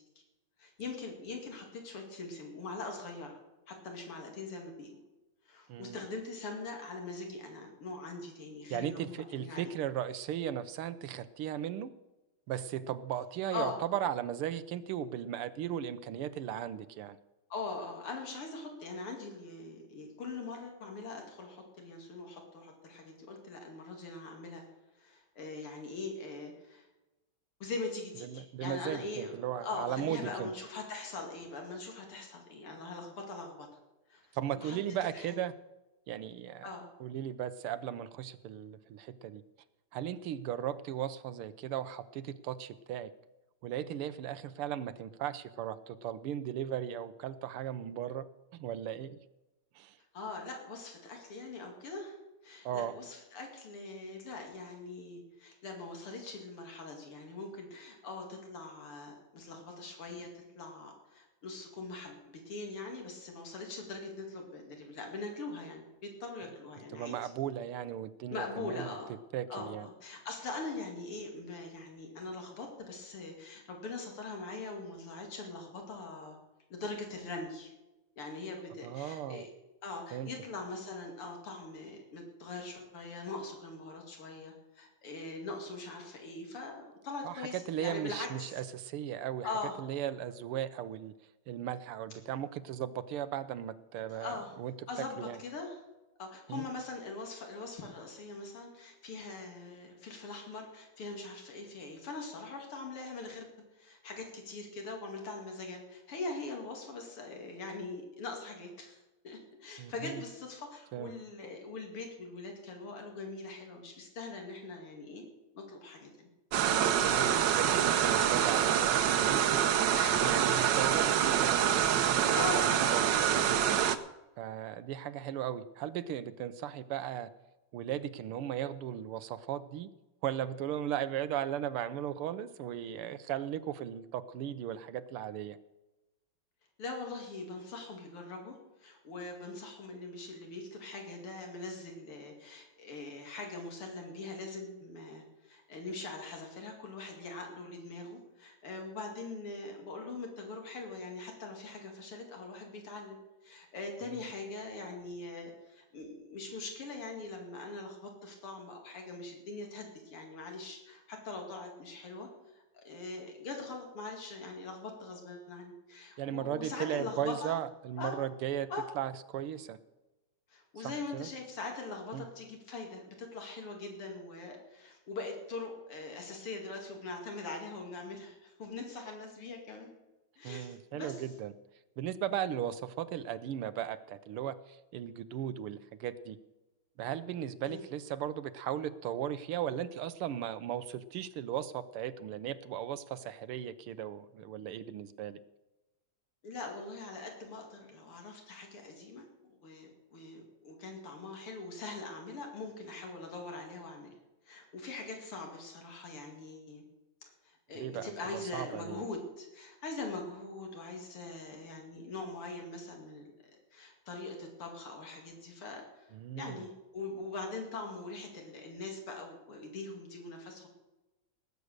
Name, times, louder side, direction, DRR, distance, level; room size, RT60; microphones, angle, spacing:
voice 1, 0.6-3.4 3.7-5.0 5.5-9.7 13.5-13.8 17.5-24.6 25.0-26.9 27.6-33.7 34.1-34.8 35.0-35.4 36.6-36.9 50.1-52.2 52.4-67.2 68.3-69.1 69.5-76.4 76.7-77.7 78.2-79.5 79.8-88.6 89.4-89.8 94.1-94.5 94.9-95.8 96.2-103.5 103.7-115.2 115.5-116.3 117.1-117.7 118.2-118.4 119.9-120.5 122.1-122.9 136.8-153.2 153.4-162.3 162.5-167.5 168.0-168.2 168.7-168.9 170.5-179.9 180.4-181.3 187.6-187.8 196.4-204.1 204.5-206.8 207.2-213.3 213.7-220.7, left 3 dB, 85° left, 2 dB, 3.3 m, -42 dB
voice 2, 5.7-6.0 8.7-11.9 12.5-17.2 28.2-30.5 34.3-35.5 36.1-36.7 37.0-39.4 39.9-43.1 43.6-48.2 48.5-49.2 49.7-50.0 52.6-52.9 66.9-69.0 69.3-69.9 78.8-79.5 80.1-80.3 87.2-89.5 89.8-91.1 91.5-94.7 95.2-95.4 96.5-96.7 109.8-110.2 110.9-111.1 117.0-119.6 120.2-122.5 122.7-123.7 124.4-127.3 127.7-129.9 130.2-135.6 154.0-154.2 166.2-168.7 168.9-169.8 171.1-171.3 172.1-172.2 180.4-181.5 182.0-186.4 187.0-195.4 207.7-208.1 208.5-209.0 216.1-216.6, right 10 dB, 90° right, 14 dB, 1.7 m, -37 dB
sound 1, 116.5-124.0, right 9 dB, 65° right, 1.3 m, -26 dB
19.0 x 8.2 x 6.6 m, 1.0 s
omnidirectional pair, 2.4 m